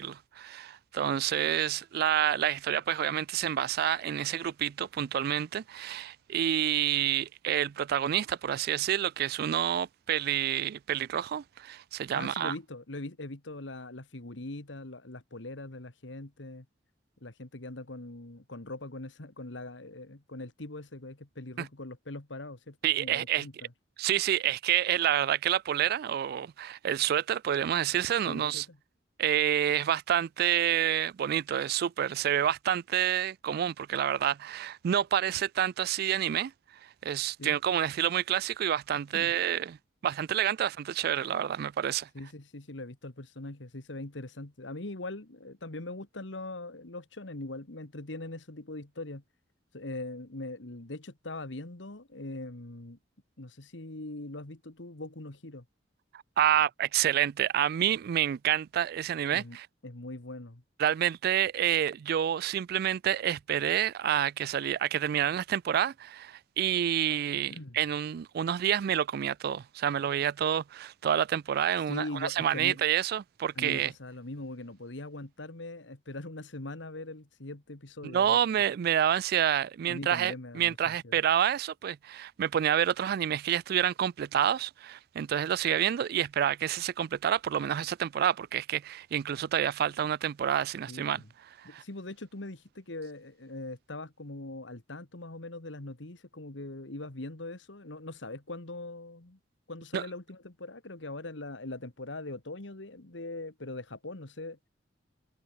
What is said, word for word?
Entonces, la, la historia pues obviamente se envasa en ese grupito puntualmente y el protagonista, por así decirlo, que es uno peli, pelirrojo, se Ah, llama... sí, lo he visto. Lo he, vi- he visto la- las figuritas, la- las poleras de la gente, la gente que anda con, con ropa con esa, con la, eh, con el tipo ese que es pelirrojo con los pelos parados, ¿cierto? Sí, Como es, de es que- punta. sí, sí, es que eh, la verdad que la polera o el suéter, podríamos decirse, no El nos, suéter. eh, es bastante bonito, es súper, se ve bastante común porque la verdad no parece tanto así de anime, es, tiene Sí, como un estilo muy clásico y bastante, bastante elegante, bastante chévere, la verdad, me parece. sí, sí, sí, sí, lo he visto al personaje, sí se ve interesante. A mí igual eh, también me gustan los, los shonen, igual me entretienen ese tipo de historias. Eh, me- de hecho estaba viendo, em, no sé si lo has visto tú, Boku no Hero. Ah, excelente, a mí me encanta ese Es, anime. es muy bueno. Realmente eh, yo simplemente esperé a que salía, a que terminaran las temporadas y en un- unos días me lo comía todo. O sea, me lo veía todo, toda la temporada en una, Sí, una yo, es que a mí, semanita y eso, a mí me porque pasaba lo mismo, porque no podía aguantarme a esperar una semana a ver el siguiente episodio. no me, me daba ansiedad. A mí Mientras, e- también me da mucha mientras ansiedad. esperaba eso, pues me ponía a ver otros animes que ya estuvieran completados. Entonces lo seguía viendo y esperaba que ese se completara por lo menos esa temporada, porque es que incluso todavía falta una temporada, si no estoy Sí, mal. pues. De- sí, pues de hecho tú me dijiste que eh, eh, estabas como al tanto más o menos de las noticias, como que ibas viendo eso. No, no sabes cuándo, cuándo No, sale la última temporada, creo que ahora en la, en la temporada de otoño de, de, pero de Japón, no sé.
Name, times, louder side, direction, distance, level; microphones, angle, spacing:
voice 1, 0.0-12.5 21.6-21.7 22.8-23.5 24.0-28.7 29.2-36.5 37.0-39.8 40.0-42.1 56.4-59.7 60.8-73.9 78.0-91.2 91.6-91.8 99.9-100.0, right 10 dB, 55° right, 0.3 m, -28 dB
voice 2, 12.1-16.7 17.2-23.7 28.3-28.8 37.4-37.6 39.1-39.3 42.1-49.2 49.7-53.0 53.4-55.7 59.3-59.6 59.8-60.6 67.5-67.8 71.9-72.8 73.6-78.4 79.9-81.2 90.9-91.3 91.6-99.4 99.7-104.7, left 2 dB, 80° left, 2.0 m, -41 dB
head